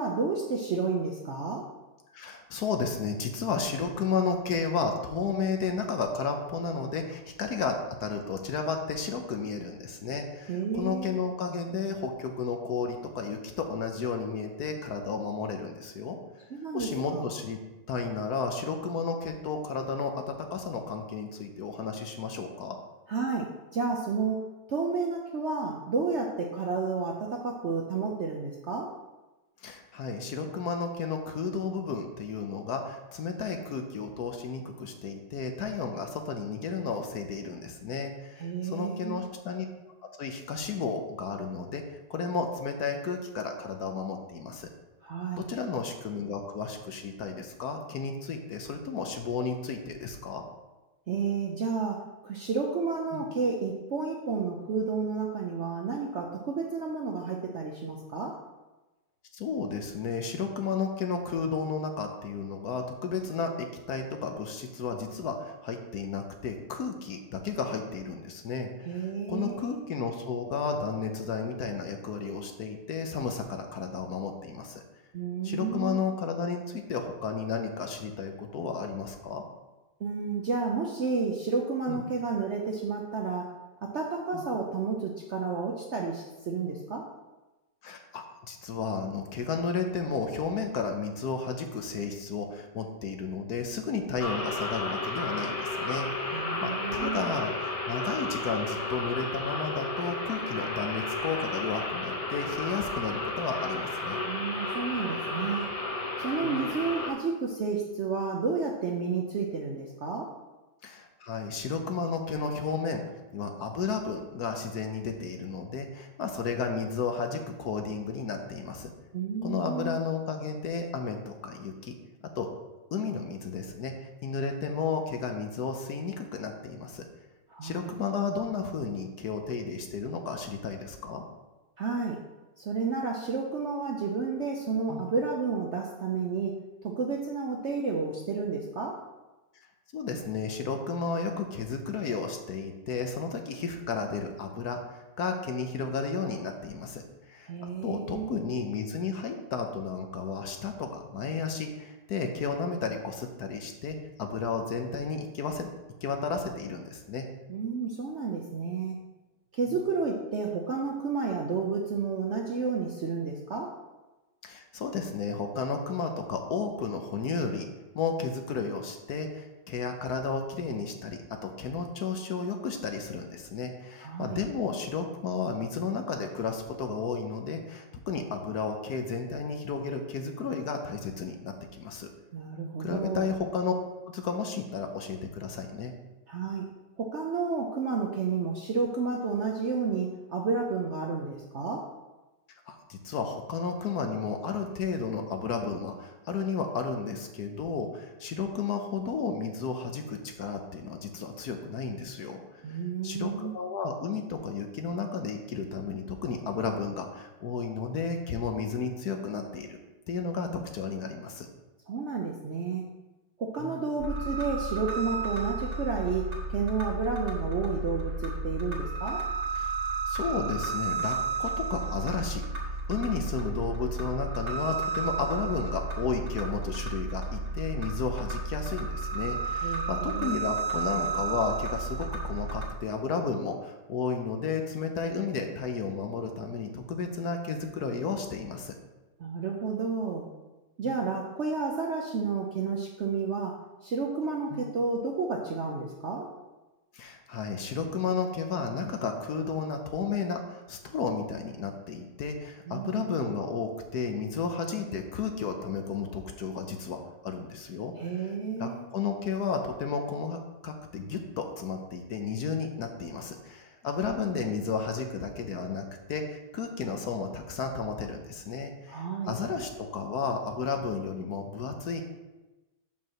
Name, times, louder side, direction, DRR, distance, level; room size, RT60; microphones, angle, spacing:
voice 1, 0.0-1.6 10.5-11.2 16.5-17.4 23.1-28.9 38.4-39.2 45.0-45.4 51.1-58.4 68.8-69.8 75.1-76.0 80.0-83.5 83.8-87.1 96.3-97.3 104.3-105.7 106.2-110.3 119.1-120.0 127.5-127.9 131.8-132.2 132.6-139.0 147.5-148.4 157.5-159.0 159.5-163.7 174.0-174.4 182.3-183.3 186.3-186.7 187.0-191.8 202.6-203.5 211.9-212.8 213.4-219.2 229.6-230.4 239.2-240.3 240.8-246.3 252.7-253.2 258.0-258.9 268.9-269.3, right 5 dB, 60° right, 0 dB, 0.7 m, -31 dB
voice 2, 2.1-16.2 16.7-17.6 17.9-22.8 29.6-39.7 40.2-41.8 42.1-44.7 45.3-50.4 53.1-53.2 59.3-74.8 75.4-79.4 81.9-82.0 84.3-84.4 87.8-104.2 106.4-106.6 110.8-113.0 113.3-118.9 119.4-122.0 122.2-122.5 122.9-127.0 127.6-131.2 134.9-135.0 139.6-139.7 139.9-147.5 147.8-155.7 156.0-157.3 164.4-167.7 167.9-182.1 182.8-183.7 184.1-185.9 192.7-202.4 202.7-202.8 203.0-209.8 210.1-211.5 213.6-213.8 219.6-219.7 220.1-222.5 222.9-238.7 240.8-241.0 244.5-244.6 246.9-257.9 258.6-272.0, left 5 dB, 65° left, 5 dB, 1.2 m, -33 dB
sound 1, 94.2-107.1, left 2 dB, 35° left, 0.6 m, -33 dB
sound 2, 214.0-232.7, right 3 dB, 85° right, 2.2 m, -32 dB
5.6 x 4.6 x 6.3 m, 1.1 s
omnidirectional pair, 1.9 m